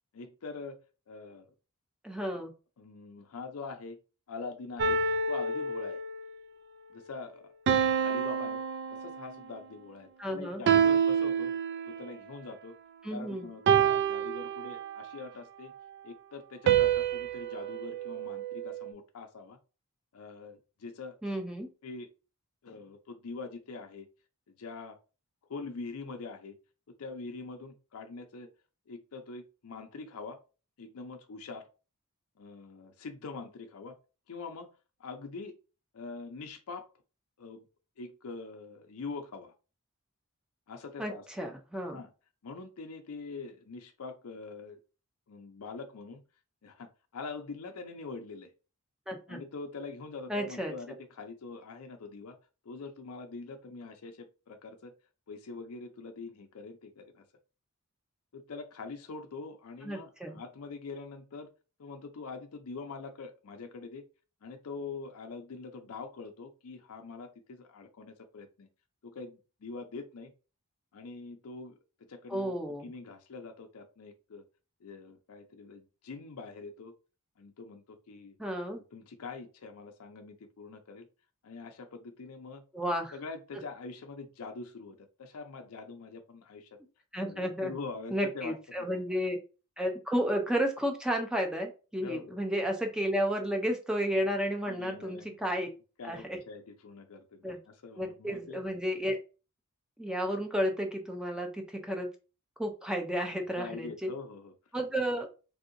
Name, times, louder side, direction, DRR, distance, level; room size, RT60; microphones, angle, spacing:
voice 1, 0.1-0.8 1.1-1.5 2.3-2.4 2.8-4.0 4.3-5.0 5.3-6.0 6.9-7.5 8.0-8.6 8.9-11.5 11.9-12.8 13.1-15.7 16.0-19.6 20.1-21.1 21.8-22.1 22.6-24.1 24.6-25.0 25.5-26.6 27.0-28.5 28.9-30.4 30.8-31.6 32.4-34.0 34.3-34.7 35.0-35.5 35.9-36.9 37.4-37.6 38.0-39.5 40.7-41.5 41.9-42.1 42.4-44.8 45.3-46.2 46.6-48.5 49.3-52.4 52.6-54.9 55.3-57.2 58.3-61.5 61.8-64.1 64.4-68.7 69.0-70.3 70.9-71.8 72.1-72.5 72.8-74.4 74.8-76.9 77.4-78.4 78.9-81.1 81.4-82.6 83.1-86.7 87.2-89.0 92.0-92.4 94.7-95.4 96.0-98.6 103.6-104.5, left 4 dB, 80° left, 5 dB, 0.5 m, -44 dB
voice 2, 2.0-2.5 10.2-10.6 13.0-13.5 21.2-21.7 41.0-42.0 49.1-49.4 50.3-50.7 59.9-60.4 72.3-72.9 78.4-78.8 82.7-83.1 87.1-87.7 88.1-89.4 89.8-95.7 96.0-96.4 97.4-97.6 98.0-99.2 100.0-102.1 102.6-104.1 104.7-105.3, equal, 5° right, 3 dB, 0.5 m, -32 dB
sound 1, 4.8-6.3 7.7-9.5 10.7-12.1 13.7-15.1 16.7-18.9, right 7 dB, 50° right, 0.3 m, -28 dB
3.4 x 2.7 x 2.5 m, 0.33 s
head